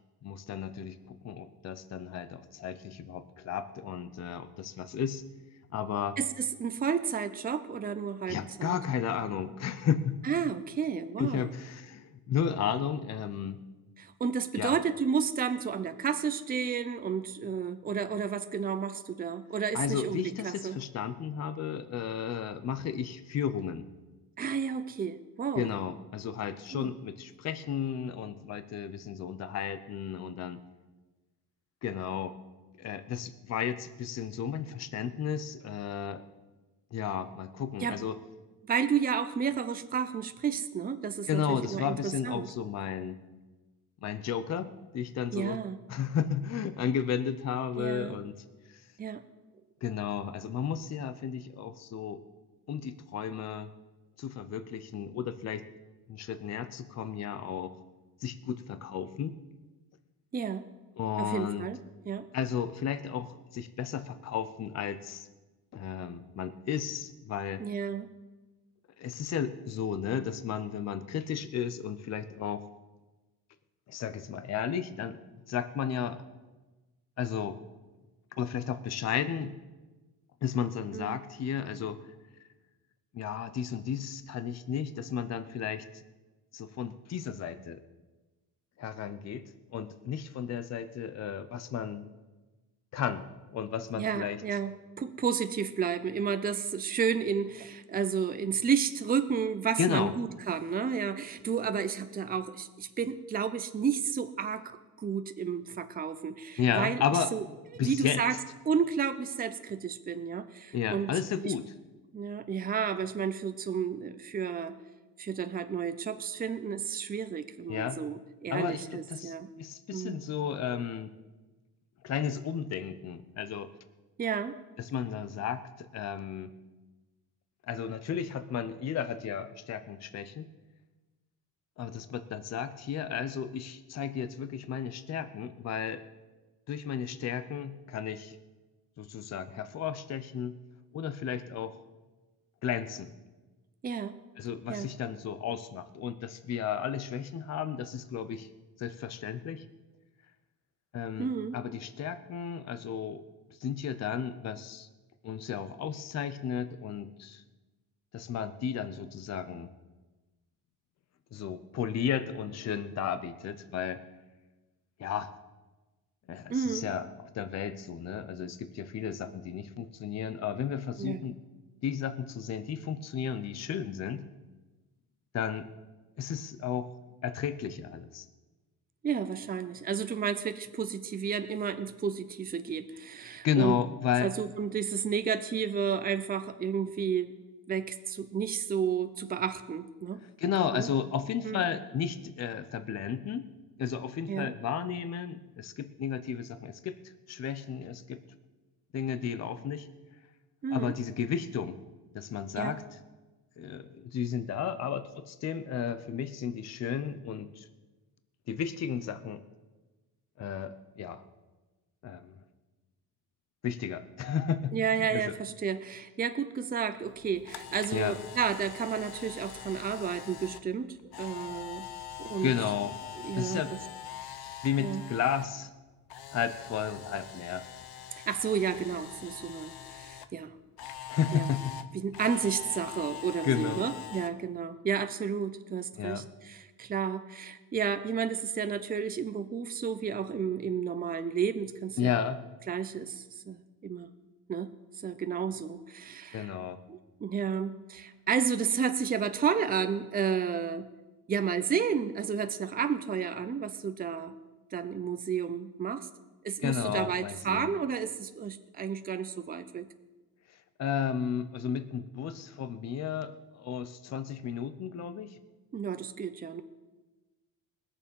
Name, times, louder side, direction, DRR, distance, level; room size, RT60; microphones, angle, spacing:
voice 1, 0.2-5.2 5.7-6.2 8.3-10.2 11.2-13.7 14.5-14.8 19.7-23.9 25.5-30.6 31.8-32.4 32.8-36.2 36.9-38.2 41.3-43.2 44.0-45.6 45.9-48.4 49.8-52.2 52.7-53.7 54.2-55.6 56.1-57.8 58.2-59.3 61.0-61.7 62.3-65.3 65.7-67.7 69.0-72.7 73.9-75.2 75.5-76.2 77.2-77.6 78.3-79.6 80.4-82.0 83.1-86.0 86.5-87.8 88.8-92.1 92.9-94.4 99.8-100.1 106.6-107.3 107.8-108.2 110.7-111.7 117.7-118.0 118.5-121.1 122.0-123.7 124.8-126.6 127.7-130.5 131.8-136.0 136.7-138.3 139.0-140.6 140.9-141.8 142.6-143.1 144.4-148.5 148.8-149.6 150.9-153.2 153.6-154.9 155.2-157.4 158.1-159.7 161.3-164.0 165.0-165.3 166.3-171.4 171.8-174.3 175.3-175.7 176.2-176.9 177.2-178.3 183.3-184.3 190.4-193.5 193.8-197.0 197.3-198.2 198.9-199.9 200.7-201.8 202.1-202.8 203.6-207.7 208.5-209.4 210.4-211.2 212.0-212.4 213.6-215.3 217.9-218.2 222.4-222.9 223.3-223.7 224.6-225.7 226.3-227.7 231.1-231.8 233.4-233.8 235.9-236.3 242.0-242.4 246.3-246.8 256.6-257.7 260.8-265.4, left 8 dB, 45° left, 13 dB, 0.7 m, -33 dB
voice 2, 6.2-8.8 10.2-11.5 14.0-20.8 24.4-25.7 26.7-26.9 37.8-38.0 38.7-42.5 45.3-45.8 47.8-48.2 49.0-49.2 60.3-60.7 61.2-61.8 62.1-62.3 67.6-68.1 80.9-81.2 94.0-94.7 95.0-107.0 107.3-107.4 107.8-108.4 108.7-111.1 111.4-111.5 112.1-114.8 115.2-119.5 119.9-120.2 124.2-124.6 143.8-144.2 144.7-144.9 151.2-151.6 166.5-166.9 171.0-171.3 179.0-183.8 184.2-187.3 187.7-190.2 190.7-190.9 191.4-191.6 194.3-194.5 200.6-200.9 202.6-202.8 214.7-221.9 222.2-222.5 223.2-223.8 224.8-225.0 228.3-230.6 231.3-231.5 231.9-242.2 242.7-244.1 244.5-244.7 245.0-246.5 246.9-250.9 251.3-254.3 254.7-256.1 256.4-259.9 265.7-266.6, right 7 dB, 25° right, 10 dB, 0.6 m, -32 dB
Camera, 217.1-225.5 225.8-230.3 230.8-234.3, left 10 dB, 80° left, 0.9 m, -43 dB
20.0 x 7.0 x 5.4 m, 1.2 s
cardioid pair, 125°, 36 cm